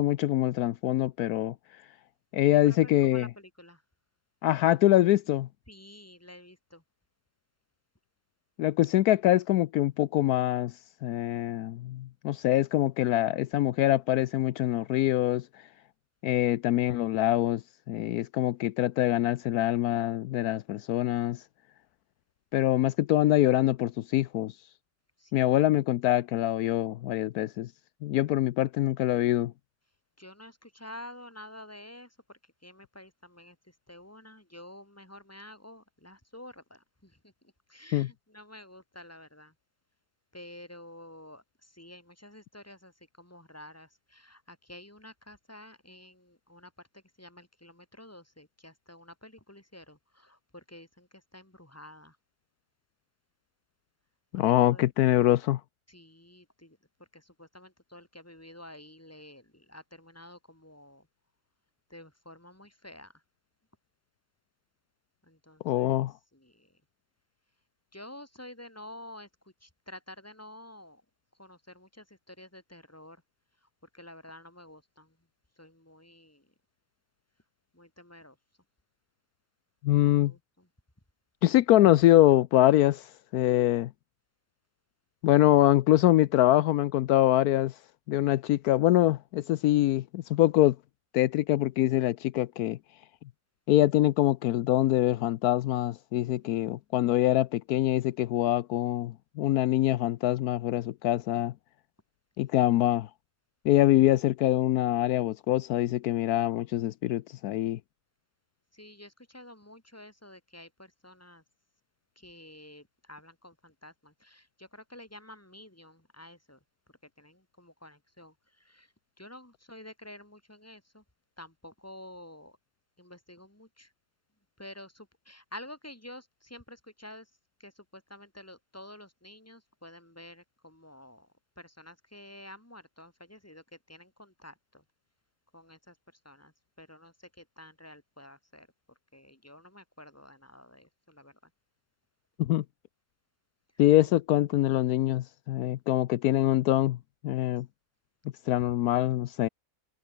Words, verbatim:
mucho como el trasfondo, pero ella No dice sé cómo la que película. ajá, ¿tú la has visto? Sí, la he visto. La cuestión que acá es como que un poco más, eh, no sé, es como que la esta mujer aparece mucho en los ríos, eh, también en los lagos, eh, es como que trata de ganarse el alma de las personas, pero más que todo anda llorando por sus hijos. Mi Sí, abuela me contaba que la oyó varias veces. Yo por mi parte nunca la he oído. yo no he escuchado nada de eso porque aquí en mi país también existe una. Yo mejor me hago la sorda. Mm, No me gusta, la verdad. Pero sí, hay muchas historias así como raras. Aquí hay una casa en una parte que se llama el Kilómetro doce, que hasta una película hicieron, porque dicen que está embrujada. Porque oh, todo qué el, tenebroso. sí, ti- porque supuestamente todo el que ha vivido ahí le le ha terminado como de forma muy fea. Entonces, Oh, sí. Yo soy de no escuch- tratar de no conocer muchas historias de terror, porque la verdad no me gustan. Soy muy, muy temeroso. No me mm, gustan. yo sí he conocido varias, eh, bueno, incluso en mi trabajo me han contado varias de una chica. Bueno, esta sí es un poco tétrica porque dice la chica que ella tiene como que el don de ver fantasmas. Dice que cuando ella era pequeña, dice que jugaba con una niña fantasma fuera de su casa y caramba, ella vivía cerca de una área boscosa. Dice que miraba muchos espíritus ahí. Sí, yo he escuchado mucho eso de que hay personas que hablan con fantasmas. Yo creo que le llaman medium a eso, porque tienen como conexión. Yo no soy de creer mucho en eso, tampoco investigo mucho, pero sup- algo que yo siempre he escuchado es que supuestamente lo- todos los niños pueden ver como personas que han muerto, han fallecido, que tienen contacto con esas personas, pero no sé qué tan real pueda ser, porque yo no me acuerdo de nada de eso, la verdad. Sí, eso cuentan de los niños, eh, como que tienen un don eh, extra normal, no sé.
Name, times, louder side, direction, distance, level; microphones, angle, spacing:
voice 1, 0.0-1.5 2.3-3.3 4.4-5.5 8.6-10.7 11.0-15.5 16.2-17.6 17.9-21.4 22.5-24.5 25.3-27.7 28.0-29.5 37.9-38.1 54.3-55.6 65.6-66.1 79.8-80.3 81.4-83.9 85.2-87.7 88.1-90.8 91.1-92.8 93.7-101.5 102.4-103.1 103.6-107.8 142.4-142.6 143.8-147.0 147.2-147.7 148.5-149.5, left 14 dB, 80° left, 1.1 m, -24 dB
voice 2, 2.5-3.8 5.7-6.8 25.2-25.7 30.2-39.5 40.3-52.2 54.6-54.9 55.9-56.8 57.1-61.1 61.9-63.2 65.2-66.0 66.3-66.8 67.9-71.0 71.4-73.2 73.6-75.2 75.6-76.5 77.7-78.4 79.9-80.7 96.2-96.5 108.7-111.4 112.1-116.6 117.0-121.0 121.4-122.6 123.0-123.9 124.6-127.3 127.6-134.8 135.5-136.0 136.2-138.7 139.1-141.5 143.7-143.8, left 1 dB, 10° left, 3.3 m, -50 dB
omnidirectional pair, 1.6 m